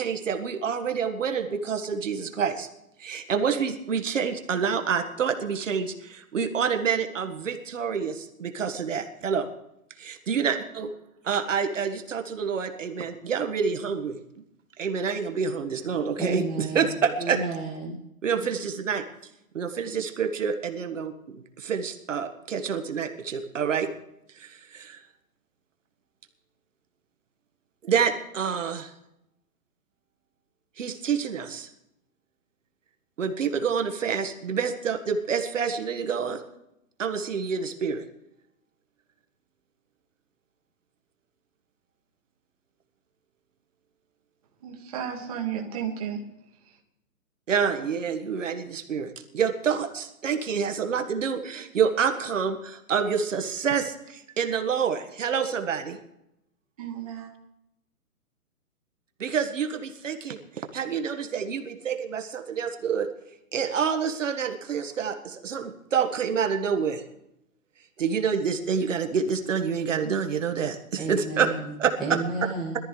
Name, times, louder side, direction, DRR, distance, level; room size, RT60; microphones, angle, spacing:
voice 1, 0.0-2.7 3.0-9.5 10.0-10.9 11.2-14.2 14.8-17.4 18.2-19.0 19.5-23.9 24.4-25.0 27.8-28.9 30.8-31.7 33.2-36.4 37.0-38.0 47.5-56.0 59.2-63.1 63.5-67.0 68.0-71.5 71.8-72.2, right 6 dB, 55° right, 6 dB, 1.6 m, -27 dB
voice 2, 16.2-18.0 71.0-71.7 72.0-72.8, right 2 dB, ahead, -12 dB, 1.8 m, -31 dB
voice 3, 44.6-46.2 56.8-57.3, right 8 dB, 25° right, 0 dB, 2.0 m, -33 dB
22.0 x 13.5 x 3.3 m, 0.83 s
hypercardioid pair, 180°, 45 cm